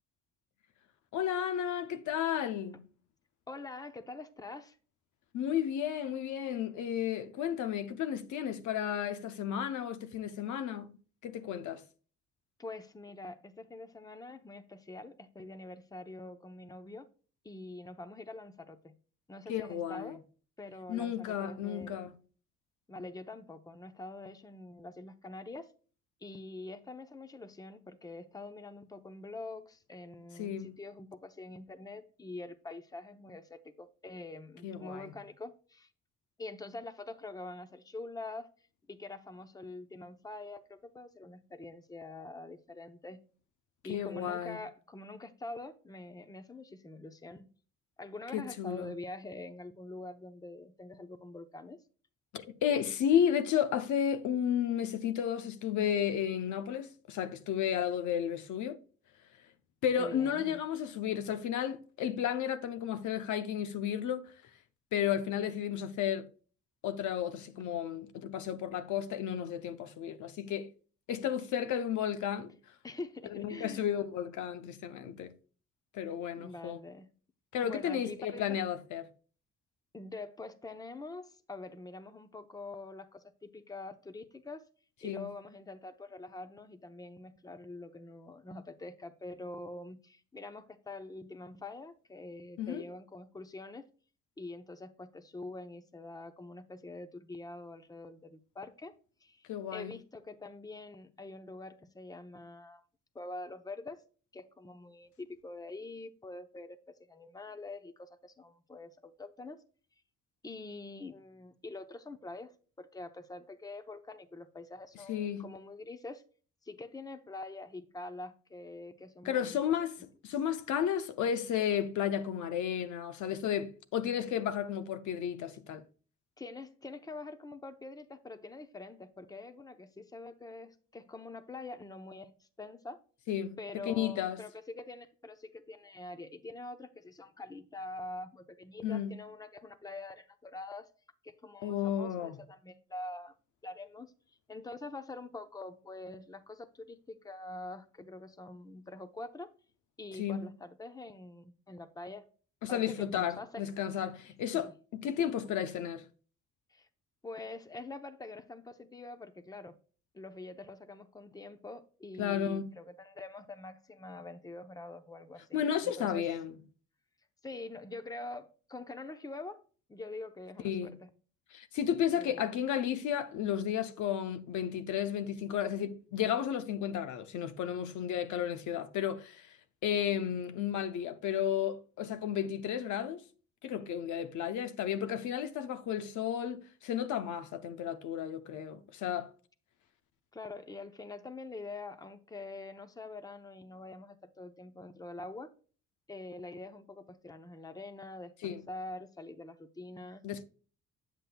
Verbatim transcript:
Hola Ana, ¿qué tal? Hola, ¿qué tal estás? Muy bien, muy bien. Eh, cuéntame, ¿qué planes tienes para esta semana o este fin de semana? ¿Qué te cuentas? Pues mira, este fin de semana es muy especial. Estoy de aniversario con mi novio y nos vamos a ir a Lanzarote. No sé Qué si has estado, guay. pero Lanzarote Nunca, desde... nunca. Vale, yo tampoco. No he estado de hecho en las Islas Canarias y esta me hace mucha ilusión porque he estado mirando un poco en blogs, en Sí, sitios un poco así en internet y el paisaje es muy desértico, eh, qué muy guay. volcánico. Y entonces las fotos creo que van a ser chulas. Vi que era famoso el Team on Fire. Creo que puede ser una experiencia diferente. Y Qué como guay. nunca, como nunca he estado, me, me hace muchísima ilusión. ¿Alguna vez Qué has estado de chulo. viaje en algún lugar donde tengas algo con volcanes? Eh, sí, de hecho, hace un mesecito o dos estuve en Nápoles, o sea, que estuve al lado del Vesubio. Qué Pero no lo bien. llegamos a subir. O sea, al final el plan era también como hacer el hiking y subirlo, pero al final decidimos hacer otra, otra así como otro paseo por la costa y no nos dio tiempo a subirlo. Así que he estado cerca de un volcán, pero nunca he subido un volcán, tristemente. Pero bueno, jo. Vale. Claro, ¿qué Bueno, tenéis aquí eh, también. planeado hacer? Después tenemos, a ver, miramos un poco las cosas típicas turísticas y luego Sí, vamos a intentar pues relajarnos y también mezclar lo que no, nos apetezca, pero miramos que está el Timanfaya, que te ujú, llevan con excursiones y entonces pues te suben y se da como una especie de tour guiado alrededor del parque. qué He guay. visto que también hay un lugar que se llama Cueva de los Verdes, que es como muy típico de ahí, puedes ver especies animales y cosas que son pues autóctonas. Y, y lo otro son playas, porque a pesar de que es volcánico y los paisajes son Sí. como muy grises, sí que tiene playas y calas que, que son Claro, ¿son bonitas. más, son más calas o es eh, playa con arena? O sea, de esto de... O tienes que bajar como por piedritas y tal. Tienes, tienes que bajar como por piedritas, pero tiene diferentes, porque hay alguna que sí se ve que es, que es como una playa, no muy extensa, Sí, pero, pero pequeñitas. que sí que tiene, pero sí que tiene área. Y tiene otras que sí son calitas muy pequeñitas. Tiene Mm. una que es una playa de arenas doradas, que es como muy famosa, esa Oh, también la, la haremos. Entonces va a ser un poco, pues, las cosas turísticas, que creo que son tres o cuatro, y pues sí. las tardes en, en la playa. O A sea, ver qué tiempo nos disfrutar, hace. descansar. Eso, Sí. ¿qué tiempo esperáis tener? Pues es la parte que no es tan positiva porque, claro, los billetes los sacamos con tiempo y Claro. creo que tendremos de máxima veintidós grados o algo así. Bueno, eso está Entonces, bien. sí, no- yo creo, con que no nos llueva, yo digo que es una Sí. suerte. Si tú piensas que aquí en Galicia los días con veintitrés, veinticinco grados, es decir, llegamos a los cincuenta grados si nos ponemos un día de calor en ciudad, pero eh, un mal día, pero, o sea, con veintitrés grados, yo creo que un día de playa está bien, porque al final estás bajo el sol, se nota más la temperatura, yo creo. O sea, Claro, y al final también la idea, aunque no sea verano y no vayamos a estar todo el tiempo dentro del agua, eh, la idea es un poco pues tirarnos en la arena, sí, descansar, salir de la rutina.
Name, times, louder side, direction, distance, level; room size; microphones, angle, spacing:
voice 1, 1.1-2.8 5.3-11.0 11.2-11.8 19.5-20.2 20.9-22.1 30.4-30.7 34.6-35.1 43.9-44.6 48.3-48.9 52.3-58.8 59.8-64.3 64.9-66.3 66.8-70.7 71.1-72.6 73.3-75.3 75.9-76.8 77.5-79.0 85.0-85.3 92.6-92.8 99.5-100.0 115.1-115.5 119.2-119.9 120.2-125.8 133.3-133.6 133.8-134.4 138.8-139.1 141.6-142.4 150.2-150.4 152.6-156.0 162.2-162.6 165.5-166.5 170.6-170.9 171.5-179.6 179.8-183.2 183.6-189.3 198.4-198.6 200.2-200.4, left 9 dB, 75° left, 0.7 m, -33 dB
voice 2, 3.5-4.8 12.6-17.1 17.4-19.0 19.3-20.2 20.6-22.0 22.9-25.7 26.2-35.9 36.4-38.5 38.9-43.2 43.8-47.5 48.0-51.8 60.0-60.6 72.8-73.8 76.4-77.2 77.6-78.6 79.9-84.6 85.0-93.9 94.4-98.9 99.2-102.8 103.1-104.0 104.3-109.6 110.4-112.5 112.8-116.2 116.6-119.7 126.4-133.0 133.6-140.9 141.2-143.3 143.6-144.1 144.5-149.5 150.0-152.3 152.7-153.6 154.5-154.7 156.7-156.9 157.2-159.8 160.1-166.2 167.4-169.6 169.9-171.1 172.1-172.5 190.3-195.5 196.1-200.2, left 2 dB, 10° left, 0.7 m, -45 dB
8.2 x 7.5 x 2.2 m
cardioid pair, 90°, 30 cm